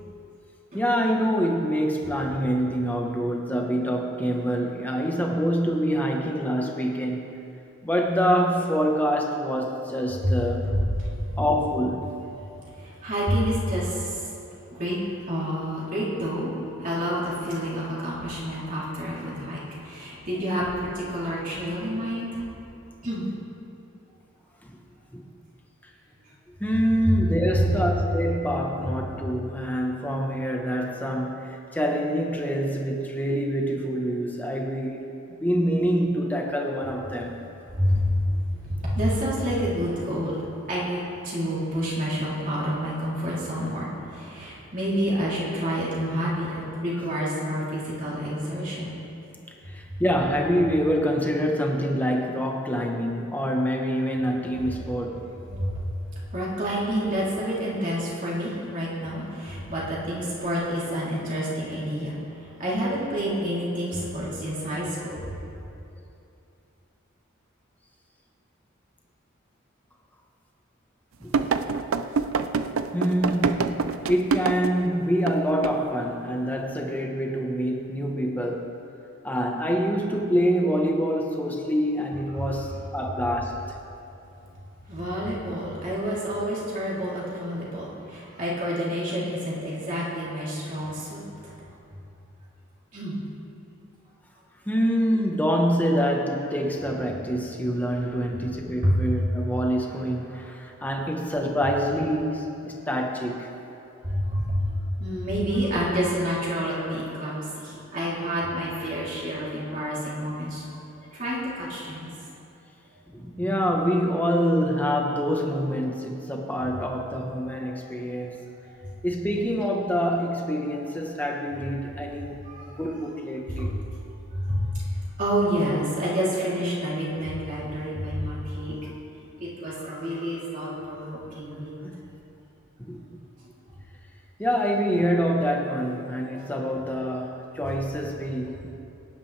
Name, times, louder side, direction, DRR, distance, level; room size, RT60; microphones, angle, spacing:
voice 1, 0.7-7.3 7.8-10.6 11.3-12.2 24.6-24.8 25.1-25.2 26.6-35.0 35.4-37.3 49.7-55.2 58.6-58.7 71.2-71.5 72.9-78.7 79.2-83.6 94.6-103.5 113.1-118.4 119.0-122.4 122.7-123.8 131.8-132.0 132.8-133.0 134.4-138.7, equal, 10° left, 0 dB, 1.2 m, -26 dB
voice 2, 11.0-11.4 12.6-14.3 14.7-15.0 15.3-22.5 23.0-23.3 27.0-27.2 27.5-27.7 37.6-49.0 54.6-54.8 55.3-55.7 56.3-65.3 82.3-82.6 84.9-91.7 92.9-93.2 98.8-99.0 104.0-104.7 105.0-110.8 111.1-112.1 122.2-122.9 123.5-123.7 124.3-124.6 125.2-128.9 129.4-131.7 132.0-132.1, equal, 40° right, -7 dB, 3.3 m, -28 dB
Running Footsteps on Wood Stairs, 71.3-74.8 75.3-75.4 75.6-75.8, right 5 dB, 85° right, 0.5 m, -25 dB
17.5 x 11.0 x 3.4 m, 2.7 s
head